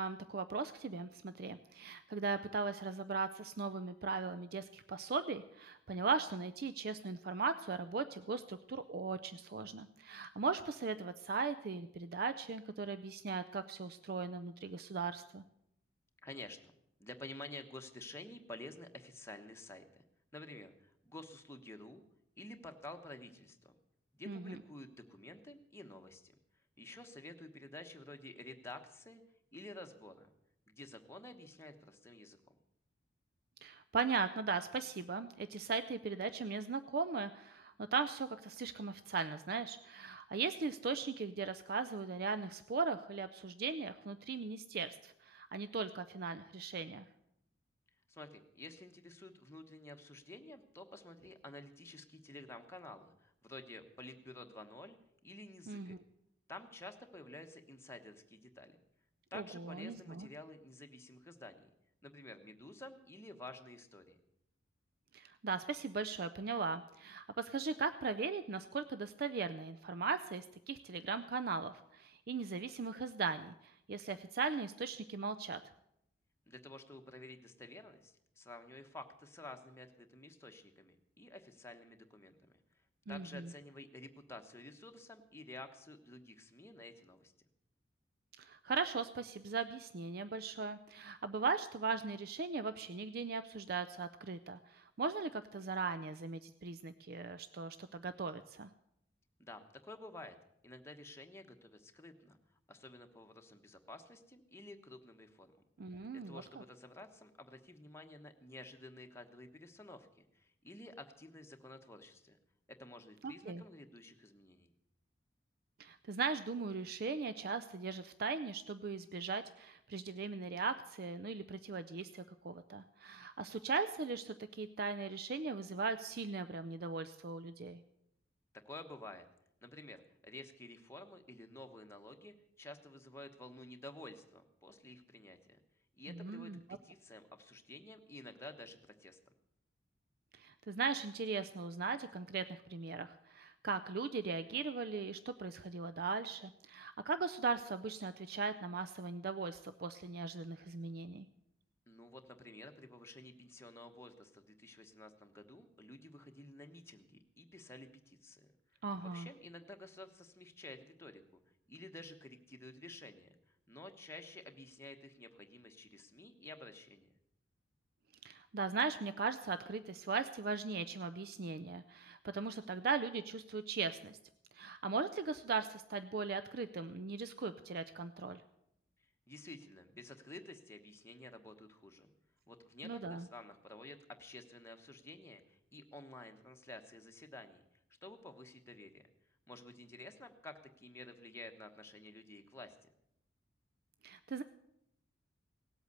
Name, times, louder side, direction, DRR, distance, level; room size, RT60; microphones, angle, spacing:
voice 1, 0.0-15.4 24.3-24.6 33.6-47.1 55.7-56.0 59.3-60.3 65.1-75.6 83.1-83.5 88.4-98.7 105.8-106.6 113.2-113.6 115.8-127.8 136.1-136.6 140.3-151.3 158.8-159.3 168.2-174.2 174.5-178.4 182.8-183.3 194.0-194.4, right 4 dB, 55° right, 12 dB, 0.5 m, -38 dB
voice 2, 16.2-16.7 17.0-20.0 20.3-22.0 22.4-23.8 24.1-26.3 26.8-29.2 29.5-30.3 30.7-32.6 48.1-55.0 55.2-56.0 56.5-58.8 59.3-61.7 62.0-64.2 76.5-82.5 83.1-87.3 99.4-100.4 100.6-102.4 102.7-105.5 105.8-112.4 112.7-114.7 128.6-129.2 129.6-135.6 135.9-139.2 151.9-158.5 159.0-161.2 161.7-167.1 179.0-182.1 182.5-187.6 188.0-189.0 189.5-192.8, left 2 dB, 15° left, 5 dB, 1.1 m, -52 dB
18.0 x 8.1 x 8.1 m, 0.77 s
head